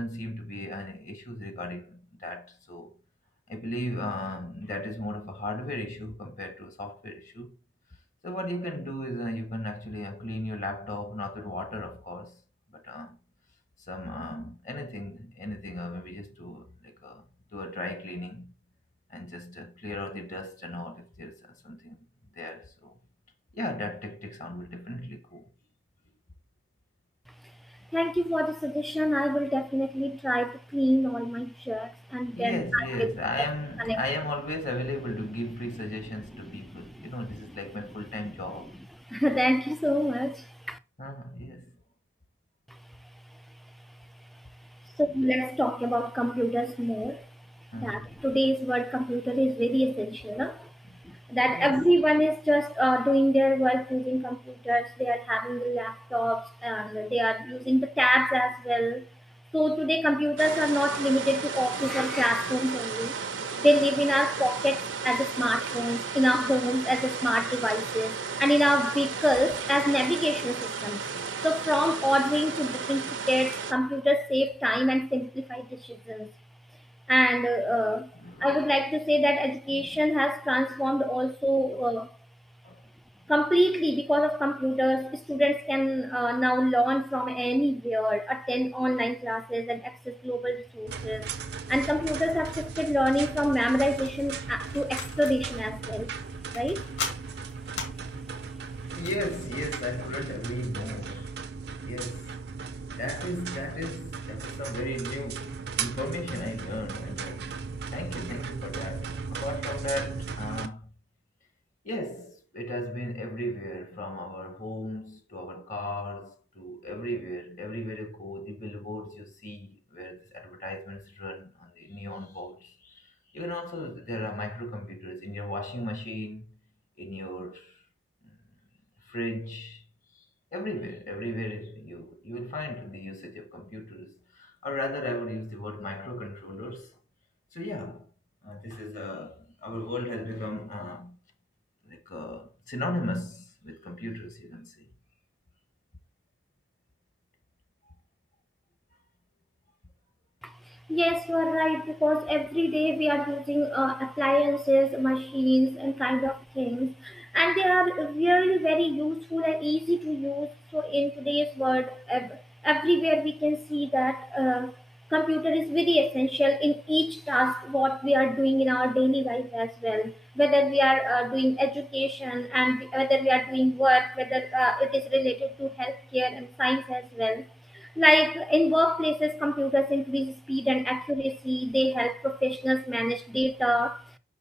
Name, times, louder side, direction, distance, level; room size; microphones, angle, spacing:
voice 1, 0.0-2.9 3.5-7.5 8.2-12.4 12.7-13.2 13.8-17.2 17.5-18.5 19.1-22.0 22.3-23.0 23.5-25.5 32.3-38.8 41.0-41.7 47.7-48.3 51.5-51.9 78.2-78.5 79.7-79.9 82.6-82.8 98.8-101.3 101.8-102.3 103.0-105.5 105.8-107.5 107.9-110.9 111.8-126.6 127.0-127.8 128.2-128.4 129.0-129.8 130.1-130.3 130.5-136.9 137.5-138.1 138.4-141.2 141.8-144.9, left 1 dB, 40° left, 1.0 m, -36 dB
voice 2, 27.9-33.1 33.8-34.0 36.5-37.1 39.1-40.8 45.0-47.3 47.8-50.7 51.0-59.1 59.5-63.2 63.6-71.0 71.4-76.3 77.1-78.1 78.4-82.1 83.3-91.3 91.7-96.1 96.5-96.8 150.4-150.5 150.9-164.8 165.1-177.5 177.7-184.0, equal, ahead, 0.4 m, -26 dB
sound 1, 60.4-73.7, right 5 dB, 85° right, 1.0 m, -34 dB
sound 2, 90.9-110.7, right 5 dB, 60° right, 0.6 m, -37 dB
sound 3, 93.2-100.1, left 4 dB, 65° left, 1.9 m, -41 dB
5.9 x 5.3 x 4.1 m
head